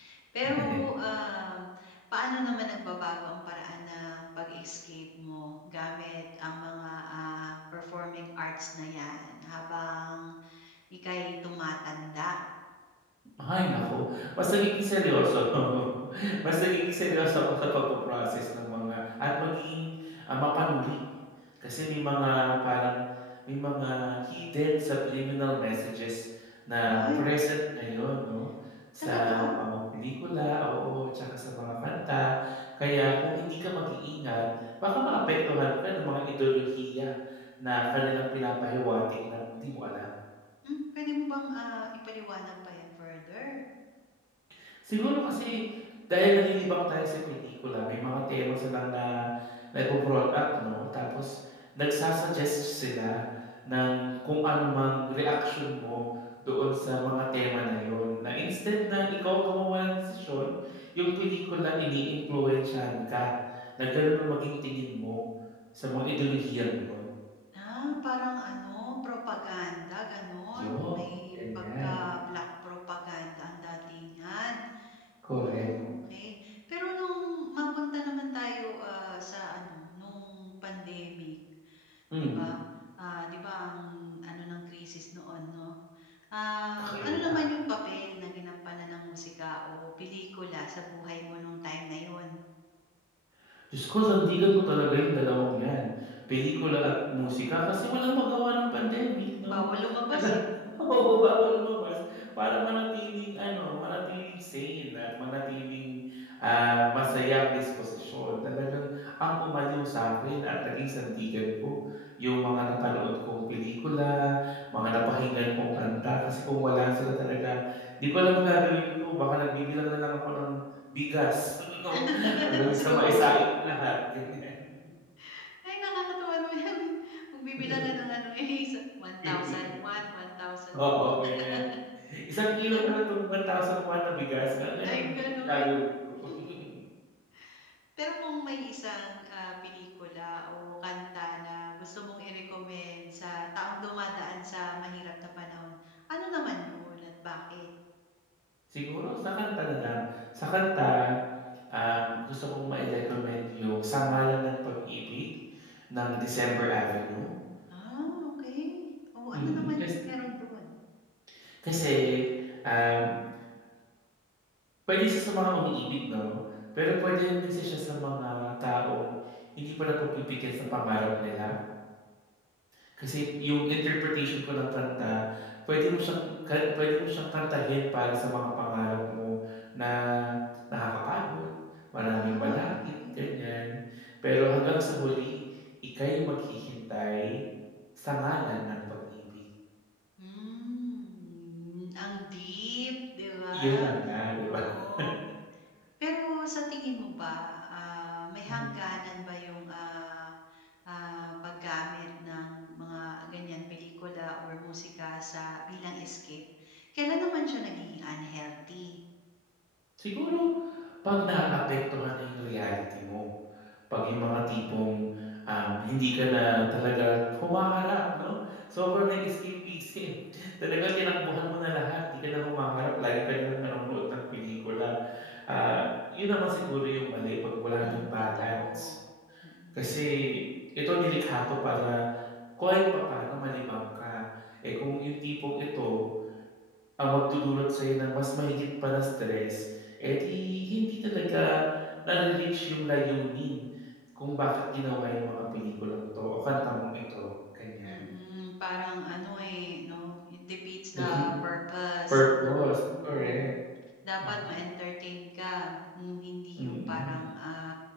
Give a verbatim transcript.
Pero, um, paano naman nagbabago ang paraan ng pag-escape mo gamit ang mga, ah, performing arts na 'yan habang ika'y tumatanda? Ay naku, mas nagiging seryoso 'no, mas nagiging seryoso ako sa pagpo-process ng mga at maging, ah, mapanuri. Kasi may mga parang may mga hidden subliminal messages na Ay, present ngayon 'no, sa talaga? mga pelikula, oo, tsaka sa mga kanta. Kaya kung hindi ka mag-iingat, baka maapektuhan ka ng mga ideolohiya na kanilang pinapahiwatig ng hindi mo alam. Hmm, puwede mo bang, ah, ipaliwanag pa 'yan further? Siguro kasi dahil nalilibang tayo sa pelikula, may mga tema silang na nabo-brought up 'no, tapos nagsa-suggest sila ng kung ano mang reaksyon mo doon sa mga tema na yun, na instead na ikaw gumawa ng desisyon, yung pelikula ini-impluwensyahan ka na ganun ang maging tingin mo sa mga ideolohiyang yun. Ah, parang ano, propaganda gano'n? Yun, May ganyan. pagka-black propaganda ang datingan. Correct. Oh, okey. Pero nung mapunta naman tayo, ah, sa ano, nung pandemic, 'di ba? Hmm, Ah, 'di ba ang ano ng krisis noon 'no? Um, ano kaya naman yung papel na ginampanan ng musika o pelikula sa buhay mo nung time na yun? Diyos ko, sandigan ko talaga yung dalawang 'yan, pelikula at musika kasi walang magawa ng pandemic 'no. Bawal lumabas, Taga eh. oo, bawal lumabas para manatiling ano, manatiling sane at manatiling, ah, masaya ang disposisyon. Talagang ang umaliw sa'kin at naging sandigan ko yung mga napanood kong pelikula, mga napakinggan kong kanta kasi kung wala sila talaga, 'di ko alam ang gagawin ko. Baka nagbibilang na lang ako ng bigas 'no. Hanggang sa True. maisaing ko lahat, ganyan. Ay, nakakatuwa naman yung magbibilang ka ng ano, eh, isa one thousand one, one thousand Oo, two. ganyan. Isang kilo pa lang 'tong one thousand one na bigas, mga Ay, gano'n gano'n. gagawin ko. Pero kung may isang, ah, pelikula o kanta na gusto mong i-recommend sa taong dumadaan sa mahirap na panahon, ano naman yun at bakit? Siguro sa kanta na lang, sa kanta, um, gusto kong mai-recommend yung "Sa Ngalan ng Pag-ibig" ng December Avenue. Ah, okey. Oh, ano Mm, naman kas yung meron dun? kasi, um puwede siya sa mga umiibig 'no, pero puwede rin kasi siya sa mga taong hindi pa napagbibigyan sa pangarap nila. Kasi yung interpretation ko ng kanta, puwede mo siyang ka puwede mo siyang kantahin para sa mga pangarap mo na nakakapagod, maraming Ah, balakid, okey. ganyan. Pero hanggang sa huli, ika'y maghihintay sa ngalan ng pag-ibig. Hmm, ang deep, 'di Yun ba? na nga, 'di ba? Oo. Pero sa tingin mo ba, ah, may Mhm. hangganan ba yung, ah, ah, paggamit ng mga ganyan pelikula or musika sa bilang escape? Kailan naman siya nagiging unhealthy? Siguro 'pag naaapektuhan na yung reality mo. 'Pag yung mga tipong, um, hindi ka na talaga humaharap 'no, sobrang na escapism. Talagang tinakbuhan mo na lahat, 'di ka na humaharap, lagi ka na lang nanonood ng pelikula. Ah, yun naman siguro yung mali 'pag wala ng Hmm, balance. totoo. Mm. Kasi ito nilikha 'to para kahit papaano malibang ka. Eh, kung yung tipong ito ang magdudulot sa'yo ng mas mahigit pa na stress, eh di hindi talaga nare-reach yung layunin kung bakit ginawa yung mga pelikulang 'to o kantang ito, ganyan. Mm, parang ano, eh, 'no, it defeats Defeat the purpose, purpose, oo. correct. Dapat Mm, ma-entertain ka, hmm, hindi yung mm. parang, ah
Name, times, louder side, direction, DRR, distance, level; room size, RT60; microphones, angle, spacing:
voice 1, 0.0-12.4 26.8-27.3 29.0-29.6 40.6-43.6 67.5-75.1 75.3-81.4 81.7-82.6 83.0-92.4 99.4-101.0 121.9-123.4 125.2-130.8 131.5-131.6 132.3-133.0 134.8-135.9 136.3-136.5 137.3-147.7 157.7-160.8 182.1-183.2 190.2-193.9 194.5-195.2 196.0-209.0 227.8-229.1 229.4-229.9 247.8-253.5 254.0-257.7, left 3 dB, 80° left, 0 dB, 0.5 m, -37 dB
voice 2, 13.4-15.8 16.1-21.0 21.6-23.0 23.3-28.5 28.9-34.4 34.8-40.1 44.6-56.1 56.5-65.2 65.7-67.1 70.5-70.9 71.3-72.0 75.2-75.7 82.1-82.4 86.8-87.4 93.5-99.7 100.1-100.3 100.8-120.6 120.9-124.5 129.2-129.4 130.7-131.6 132.1-135.2 135.5-136.8 148.7-151.2 151.7-155.3 155.6-157.3 159.3-159.9 161.3-163.2 164.9-166.4 166.7-171.5 173.0-180.4 180.7-181.5 181.9-185.4 185.9-187.4 188.0-189.4 193.5-194.8 198.6-198.7 210.0-213.3 213.9-228.9 229.3-229.5 229.7-230.5 230.7-232.3 232.6-232.8 233.1-234.3 234.6-236.1 237.0-243.7 244.2-248.0 251.0-251.3 252.1-253.5 256.6-257.2, equal, 15° right, -7 dB, 0.6 m, -30 dB
2.4 x 2.4 x 3.4 m, 1.4 s
head